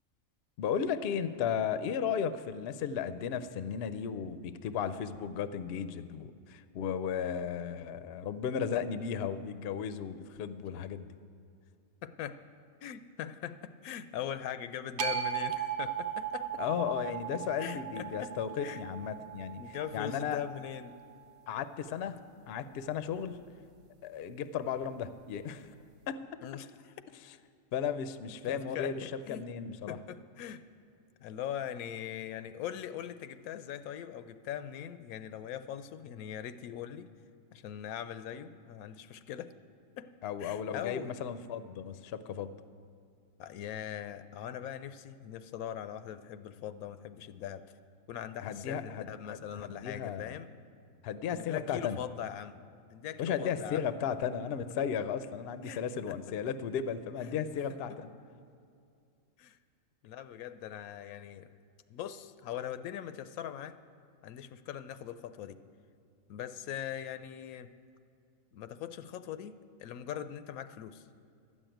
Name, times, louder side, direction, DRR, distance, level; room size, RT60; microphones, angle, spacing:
voice 1, 0.6-11.1 16.6-19.6 19.9-20.4 21.5-22.2 22.5-23.4 24.0-25.7 26.1-26.4 27.7-30.0 40.2-42.6 48.4-50.4 51.0-52.0 53.2-58.1, left 7 dB, 60° left, 12 dB, 0.7 m, -35 dB
voice 2, 12.0-12.4 12.8-16.6 17.6-18.3 18.6-18.8 19.6-20.9 26.4-26.9 28.2-29.4 29.9-30.6 31.2-37.1 37.5-39.5 40.0-40.1 40.4-41.1 43.4-47.7 48.1-50.5 51.3-52.6 52.9-53.8 55.6-55.8 56.1-56.2 57.2-57.3 59.4-59.6 60.0-61.5 61.9-63.8 64.2-65.6 66.3-67.7 68.5-71.0, left 10 dB, 90° left, 12 dB, 1.0 m, -41 dB
sound 1, 15.0-21.2, right 10 dB, 60° right, 0.8 m, -38 dB
12.5 x 6.4 x 9.0 m, 2.4 s
omnidirectional pair, 1.5 m